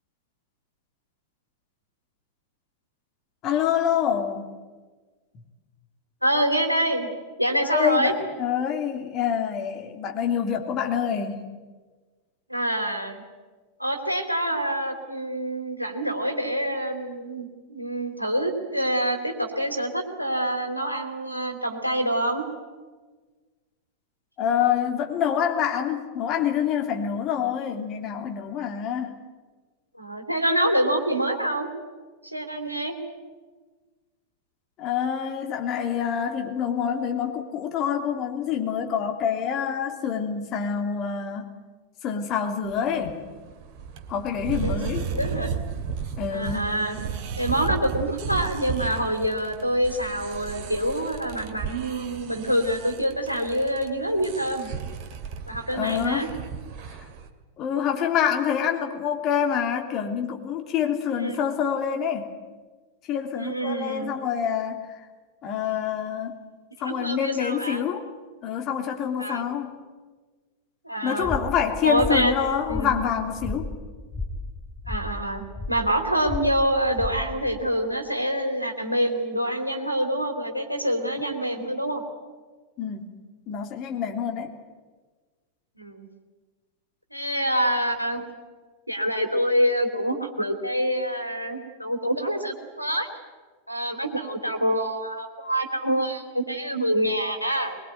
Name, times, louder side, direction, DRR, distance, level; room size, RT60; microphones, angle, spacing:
voice 1, 3.4-4.5 7.6-11.4 24.4-29.2 34.8-41.5 42.0-43.2 44.1-45.0 46.2-46.7 55.7-56.3 57.6-62.3 63.1-65.0 65.4-66.4 66.8-68.0 68.4-69.7 71.0-73.7 82.8-83.1 83.5-84.5, left 8 dB, 35° left, 3 dB, 3.2 m, -26 dB
voice 2, 6.2-7.1 7.4-8.1 12.5-13.2 13.8-22.4 30.0-31.7 32.2-32.9 44.6-44.8 45.1-45.5 46.3-47.0 47.4-54.7 55.5-56.3 61.2-61.5 63.4-64.1 66.8-67.8 69.2-69.4 70.8-71.4 71.8-72.3 72.7-73.0 74.9-82.0 85.8-86.1 87.1-88.2 88.9-93.1 93.7-97.8, right 1 dB, 90° right, 8 dB, 3.0 m, -26 dB
sound 1, 42.7-57.3, right 6 dB, 45° right, 2.3 m, -34 dB
sound 2, 71.2-77.6, left 2 dB, 10° left, 3.8 m, -35 dB
22.5 x 22.5 x 9.4 m, 1.4 s
figure-of-eight pair, 90°, 0 cm